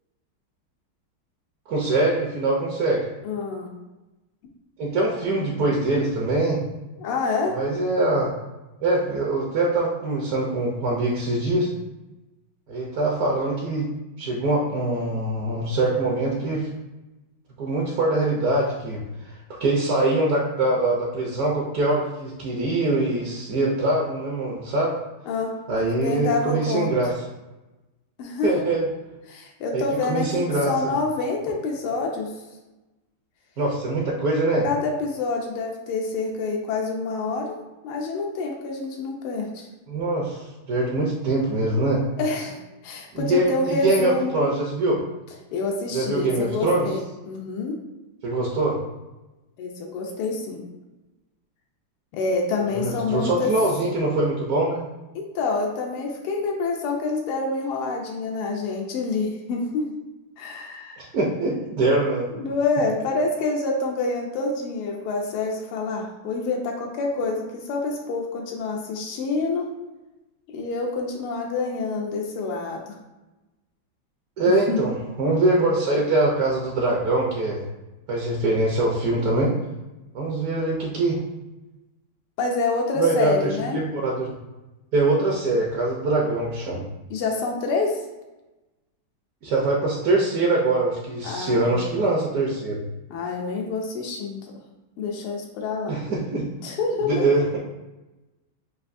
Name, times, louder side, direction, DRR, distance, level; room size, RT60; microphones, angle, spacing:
voice 1, 1.7-3.1 4.8-6.6 7.5-8.3 8.8-11.7 12.7-13.9 14.2-16.7 17.6-19.0 19.6-25.0 25.7-27.1 28.4-28.8 29.7-30.7 33.6-34.7 39.9-42.0 43.1-45.0 45.9-46.9 48.2-48.8 52.7-54.8 61.0-62.3 74.4-77.6 78.1-79.5 80.1-81.2 82.9-84.3 84.9-86.8 89.4-92.8 95.9-96.5 97.0-97.6, right 2 dB, 65° right, -3 dB, 0.9 m, -23 dB
voice 2, 3.2-3.7 7.0-7.5 25.3-26.9 28.2-28.7 29.3-32.3 34.6-37.6 37.8-39.7 42.2-44.3 45.5-47.8 49.6-50.6 52.1-53.5 55.1-59.9 60.4-61.0 62.3-69.7 70.5-72.9 74.7-74.8 82.4-83.8 87.1-88.0 91.2-91.8 93.1-94.4 95.0-96.0 96.6-97.3, left 3 dB, 90° left, 0 dB, 1.6 m, -27 dB
6.7 x 2.6 x 2.5 m, 1.1 s
omnidirectional pair, 2.3 m